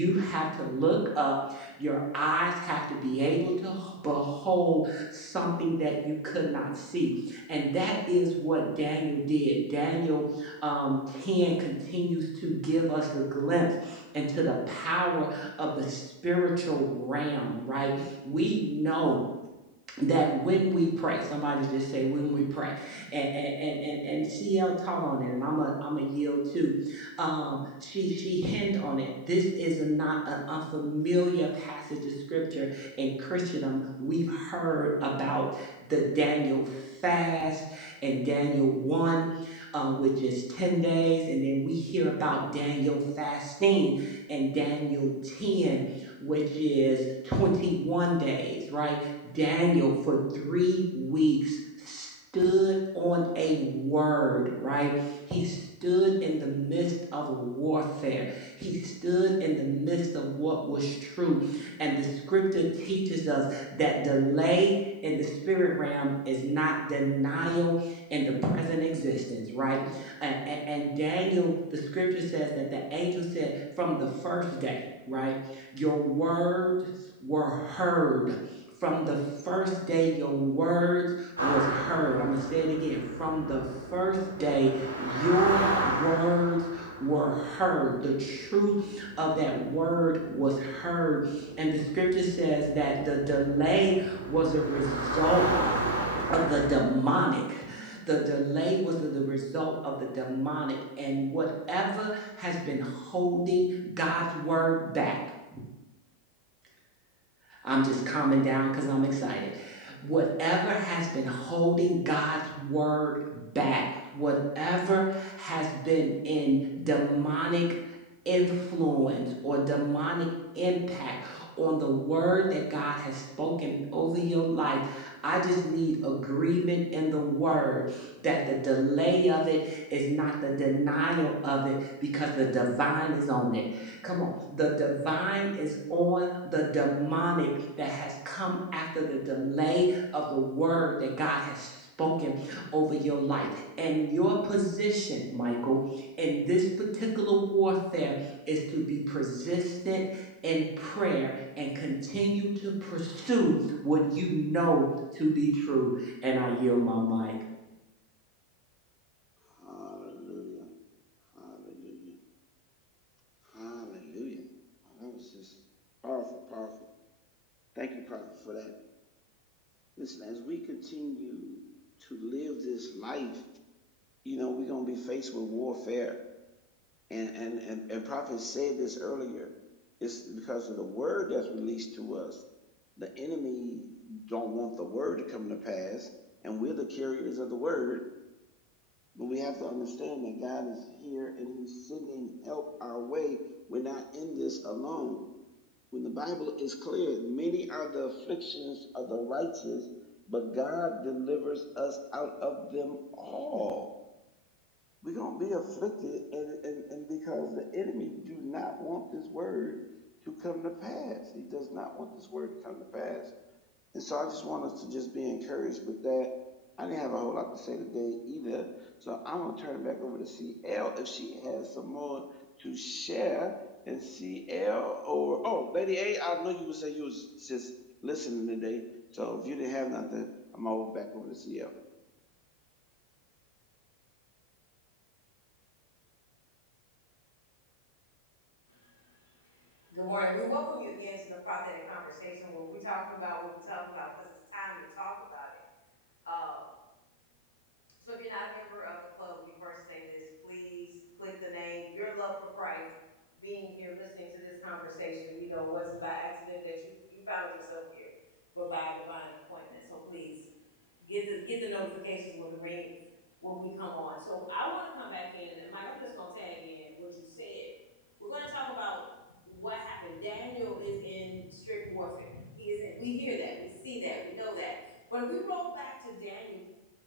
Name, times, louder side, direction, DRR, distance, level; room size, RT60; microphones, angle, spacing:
voice 1, 0.0-19.2 20.0-76.9 77.2-83.6 83.9-95.5 96.3-105.1 105.5-105.6 107.5-118.0 118.2-120.3 120.5-154.8 155.1-157.3, right 2 dB, 25° right, -3 dB, 1.1 m, -28 dB
sound 1, 81.4-96.8, right 1 dB, 85° right, 0.4 m, -33 dB
voice 2, 159.6-160.7 161.4-162.1 163.5-164.4 164.9-165.6 166.0-166.7 167.8-168.7 170.0-171.6 172.0-173.4 174.3-176.2 177.1-179.5 180.0-182.4 183.0-186.1 186.4-188.0 189.2-193.4 193.7-195.3 195.9-199.9 200.3-203.9 205.0-209.8 210.3-213.2 213.9-216.3 216.8-218.7 219.0-222.2 222.6-223.5 223.9-227.7 228.0-228.8 229.1-230.3 230.5-231.7, left 1 dB, 10° left, 3 dB, 0.4 m, -36 dB
voice 3, 239.9-244.2 244.5-245.5 246.2-246.6 248.0-250.9 251.2-252.8 253.4-258.1 258.5-260.3 261.0-262.9 263.4-267.7 268.2-269.0 269.5-276.6, equal, 85° left, -4 dB, 0.9 m, -39 dB
2.8 x 2.5 x 4.0 m, 1.0 s
figure-of-eight pair, 90°, 0 cm